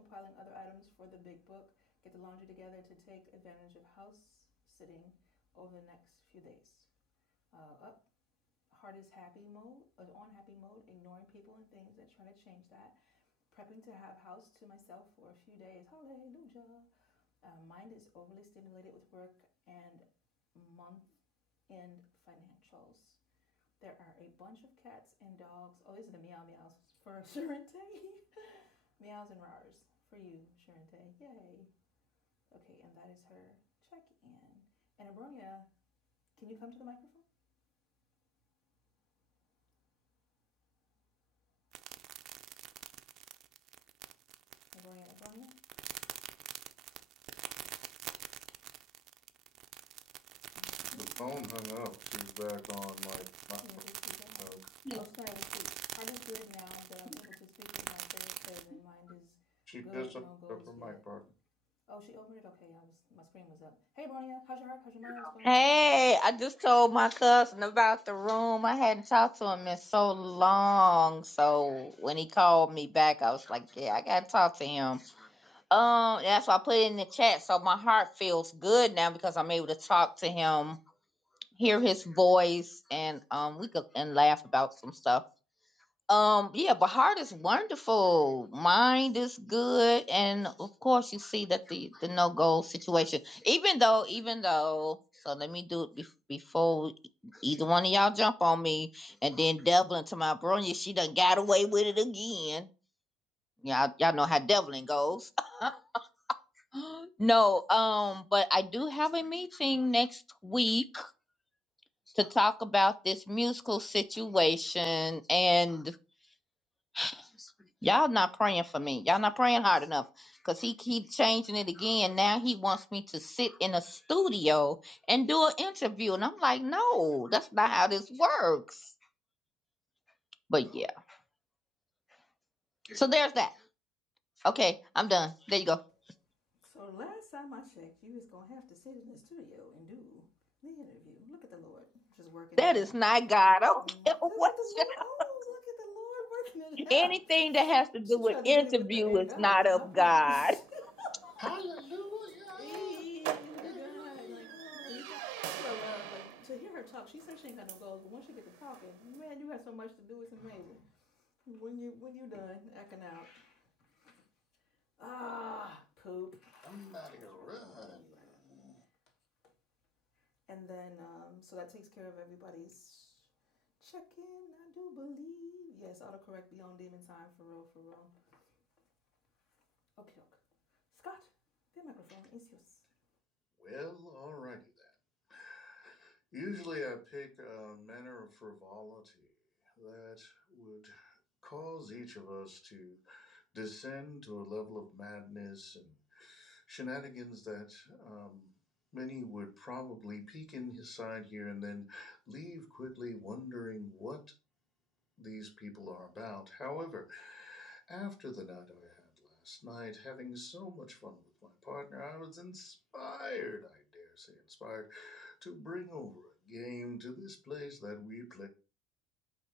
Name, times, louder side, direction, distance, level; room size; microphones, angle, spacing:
voice 1, 0.0-1.7 2.1-4.2 4.8-5.1 5.5-6.0 6.3-6.6 7.5-8.0 8.7-12.9 13.5-16.9 17.4-19.3 19.7-20.0 20.5-21.0 21.7-22.0 22.3-23.0 23.8-26.7 27.1-29.8 30.1-31.7 32.5-33.6 33.9-34.5 35.0-35.7 36.4-37.0 44.7-45.5 50.5-51.6 53.6-54.5 54.9-59.3 59.8-61.0 61.9-65.8 136.6-140.2 140.6-142.9 143.8-147.7 148.1-151.5 152.6-160.8 161.5-163.6 164.0-164.2 165.0-168.2 170.5-173.2 173.8-178.4 180.0-180.2 181.0-181.3 181.7-182.6, left 4 dB, 55° left, 2.1 m, -48 dB
sound 1, 41.7-58.6, right 13 dB, 50° right, 0.5 m, -45 dB
voice 2, 50.9-53.6 54.4-54.6 59.7-60.2 60.5-61.2 151.4-153.0 153.6-155.1 166.6-168.8 182.1-182.2 183.6-184.9 185.3-189.3 189.8-198.5 198.9-204.2 205.2-218.5, left 3 dB, 25° left, 2.0 m, -45 dB
voice 3, 65.2-75.0 75.7-80.8 81.6-82.7 82.9-85.2 86.1-95.0 95.3-96.9 97.4-102.7 103.6-106.0 106.7-111.1 112.2-116.0 116.9-117.5 117.8-128.6 130.5-130.9 132.9-133.5 134.4-135.8 142.6-144.5 146.9-150.6, left 2 dB, 10° left, 0.3 m, -28 dB
sound 2, 149.2-159.3, right 12 dB, 85° right, 0.7 m, -46 dB
8.3 x 3.2 x 4.2 m
cardioid pair, 140°, 0 cm